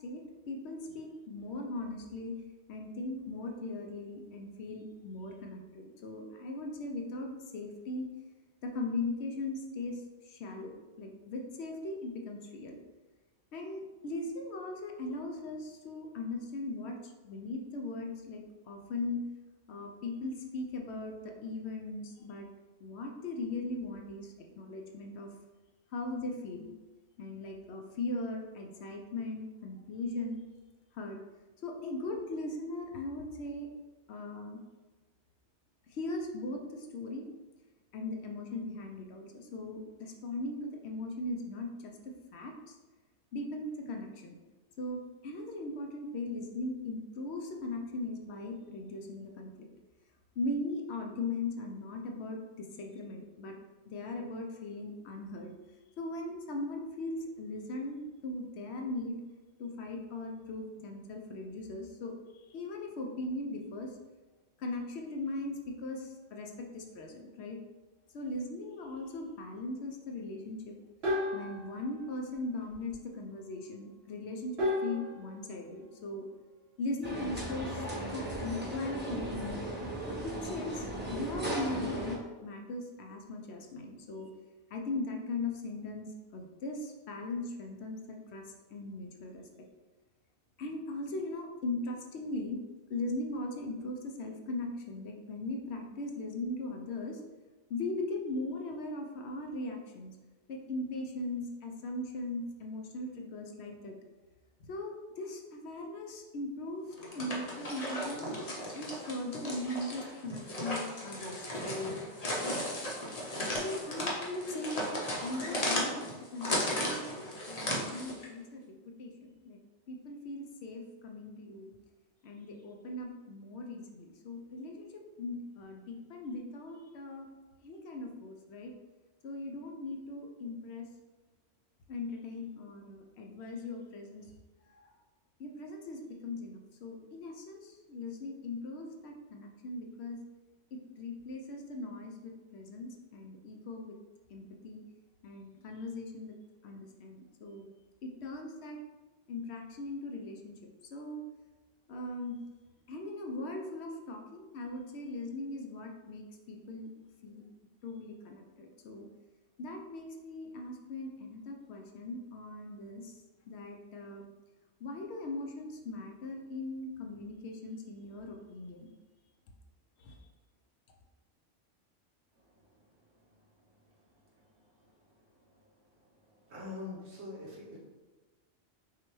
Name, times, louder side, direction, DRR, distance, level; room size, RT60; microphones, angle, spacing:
voice 1, 0.0-2.4 2.7-8.1 8.6-12.8 13.5-17.0 17.2-19.2 19.7-22.5 22.8-25.3 25.9-26.7 27.2-30.4 30.9-31.2 31.6-33.7 34.1-34.6 35.9-37.3 37.9-42.8 43.3-44.4 44.8-49.7 50.4-53.6 53.9-55.5 56.0-59.2 59.6-64.0 64.6-67.6 68.1-70.8 71.3-76.3 76.8-79.7 80.1-84.3 84.7-89.7 90.6-92.6 92.9-97.2 97.7-100.2 100.5-103.9 104.6-106.9 107.1-108.3 108.7-112.0 113.3-117.1 117.5-119.6 119.9-121.7 122.2-127.3 127.6-128.7 129.2-130.9 131.9-134.3 134.6-134.9 135.4-140.2 140.7-144.0 144.3-144.8 145.2-146.3 146.6-147.7 148.0-148.8 149.3-150.6 150.9-151.2 151.9-152.4 152.9-156.9 157.2-157.4 157.8-159.1 159.6-163.2 163.5-164.3 164.8-168.9 170.0-170.2, left 2 dB, 70° left, 2 dB, 0.8 m, -39 dB
sound 1, 66.1-67.0 71.0-73.1 74.6-78.0 78.4-78.6 79.4-80.9 81.2-81.5, left 1 dB, 50° right, 1.5 m, -39 dB
sound 2, 77.0-82.2, right 1 dB, 10° right, 0.7 m, -37 dB
sound 3, 106.9-118.3, left 1 dB, 35° left, 0.8 m, -36 dB
voice 2, 176.5-177.8, left 3 dB, 65° right, -4 dB, 1.4 m, -43 dB
5.8 x 2.4 x 3.1 m, 1.2 s
omnidirectional pair, 1.2 m